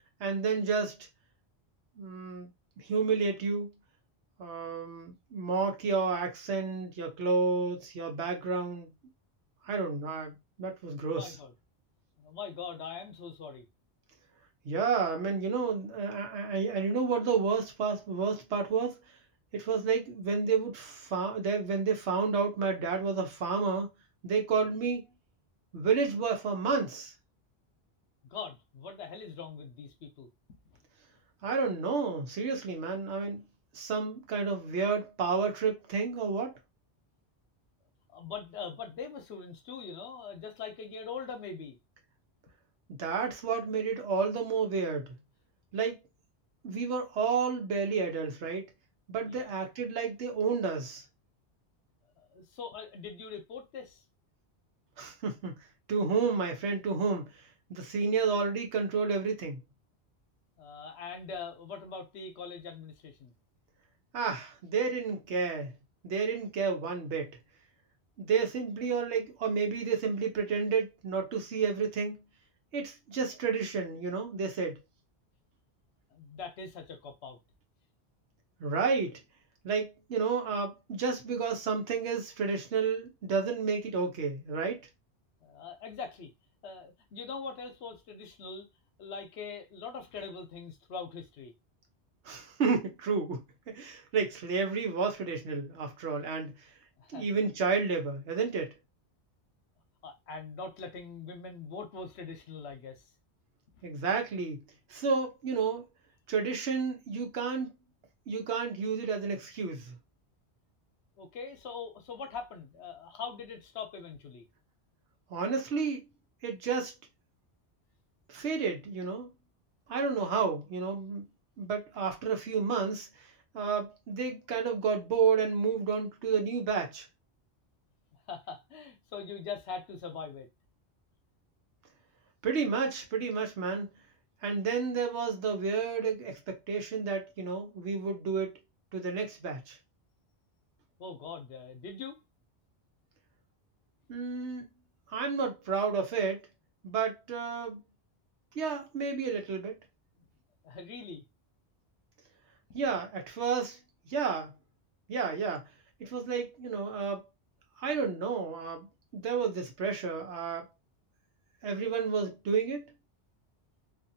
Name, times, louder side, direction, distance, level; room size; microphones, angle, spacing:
voice 1, 0.2-1.0 2.0-2.5 2.8-3.7 4.4-8.9 9.6-10.3 10.6-11.4 14.6-19.0 19.5-23.9 24.2-25.0 25.7-27.1 31.4-33.4 33.7-36.5 43.0-45.1 45.7-46.0 46.6-48.6 49.1-51.0 55.0-55.5 55.9-57.3 57.7-59.6 64.1-65.7 66.0-67.3 68.2-72.2 72.7-74.8 78.6-79.2 79.6-84.8 92.3-93.4 93.7-96.5 97.1-98.7 103.8-104.6 104.9-105.8 106.3-107.7 108.3-109.9 115.3-116.0 116.4-116.9 118.3-119.3 119.9-121.3 121.6-123.1 123.5-127.0 132.4-133.9 134.4-138.5 138.9-139.8 144.1-144.6 145.1-146.4 146.8-147.8 148.6-149.7 152.7-153.8 154.1-154.5 155.1-155.6 156.0-157.2 157.8-158.9 159.1-160.7 161.6-162.8, right 5 dB, 80° right, 1.1 m, -31 dB
voice 2, 11.2-11.5 12.2-13.7 28.3-30.3 30.7-30.8 38.1-41.8 49.3-49.5 52.2-54.0 60.6-63.3 76.1-77.4 85.4-86.3 86.6-88.7 89.0-91.5 97.0-97.2 100.0-103.0 103.8-103.9 111.2-114.4 128.3-130.5 141.0-142.2 150.2-150.3 150.6-151.2, left 5 dB, 75° left, 0.9 m, -42 dB
2.6 x 2.6 x 2.7 m
omnidirectional pair, 1.1 m